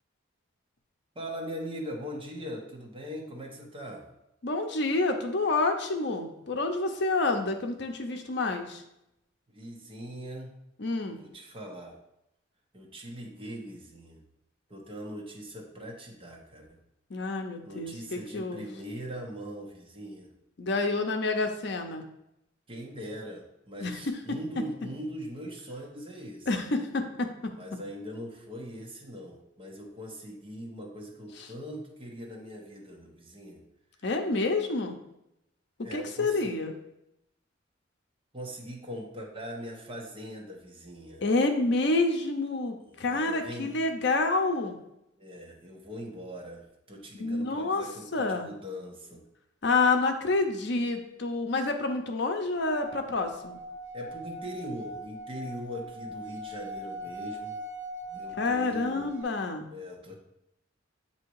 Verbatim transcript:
Fala, minha amiga, bom dia, tudo bem? Como é que você tá? Bom dia, tudo ótimo. Por onde você anda? Que eu não tenho te visto mais. Vizinha, vou Hum, te falar. Eu te liguei, vizinha. Eu tenho uma notícia pra te dar, cara. ai meu Deus, o que Notícia que de houve? primeira mão, vizinha. Ganhou na Mega Sena. Quem dera, mas um, do- um dos meus sonhos é esse. Mas ainda não foi esse, não. Mas eu consegui uma coisa que eu tanto queria na minha vida, vizinha. É mesmo? O que É, que eu consegui, seria? consegui comprar minha fazenda, vizinha. É mesmo? Eu Cara, que vendi. legal! É, eu vou embora. Tô te ligando para avisar que eu tô de Nossa! mudança. Ah, não acredito. Mas é para muito longe ou é para próximo? É pro interior, o interior aqui do Rio de Janeiro mesmo. Eu tô, Caramba! é, tô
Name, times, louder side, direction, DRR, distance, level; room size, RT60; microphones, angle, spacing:
voice 1, 1.1-4.1 9.5-10.5 11.1-12.0 12.7-14.2 14.7-16.8 17.6-20.3 22.7-26.5 27.5-33.6 35.8-36.5 38.3-41.2 42.8-43.8 45.2-49.2 53.9-57.6 58.1-59.1 59.7-60.1, equal, 25° right, -1 dB, 1.1 m, -41 dB
voice 2, 4.4-8.8 10.8-11.2 17.1-18.6 20.6-22.0 23.8-24.4 26.5-27.5 31.4-31.5 34.0-35.0 35.8-36.7 41.2-44.8 47.2-47.8 48.1-48.5 49.6-53.6 58.3-59.6, left 3 dB, 60° left, 5 dB, 0.6 m, -28 dB
Singing / Glass, 52.6-59.2, equal, 70° right, 0.8 m, -41 dB
8.1 x 2.8 x 4.6 m, 0.85 s
head